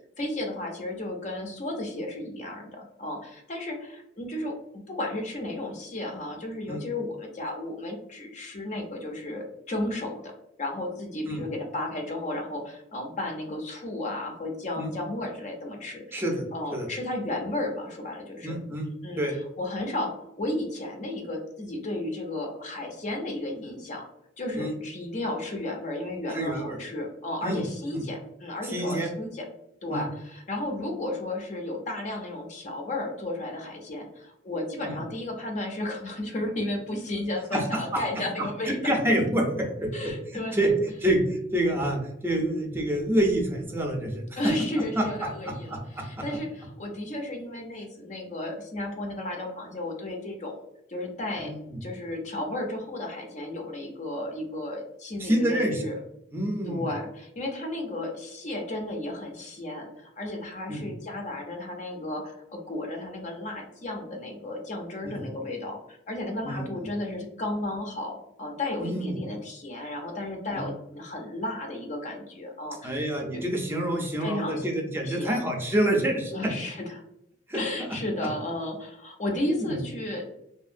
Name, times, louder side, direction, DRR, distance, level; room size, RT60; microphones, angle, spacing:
voice 1, 0.2-10.3 10.6-16.3 16.5-18.5 19.0-24.1 24.4-29.5 29.8-38.8 39.9-40.6 44.4-50.6 50.9-51.5 51.8-56.0 56.7-73.1 73.3-73.4 74.2-74.7 75.0-75.4 76.3-77.0 77.5-80.3, left 1 dB, 45° left, 2 dB, 0.6 m, -33 dB
voice 2, 16.1-16.4 16.7-16.9 18.4-18.9 19.1-19.3 24.5-24.7 26.3-26.8 27.4-27.6 27.9-28.0 28.6-29.1 29.9-30.0 34.8-35.0 37.5-44.4 45.0-45.1 45.7-46.4 51.4-51.8 55.2-55.8 56.3-56.8 60.7-60.8 65.0-65.3 66.4-66.6 68.8-69.2 70.5-70.7 72.8-76.5 77.5-77.6 79.6-79.8, right 1 dB, 15° right, 1 dB, 0.5 m, -27 dB
2.7 x 2.6 x 2.5 m, 0.79 s
head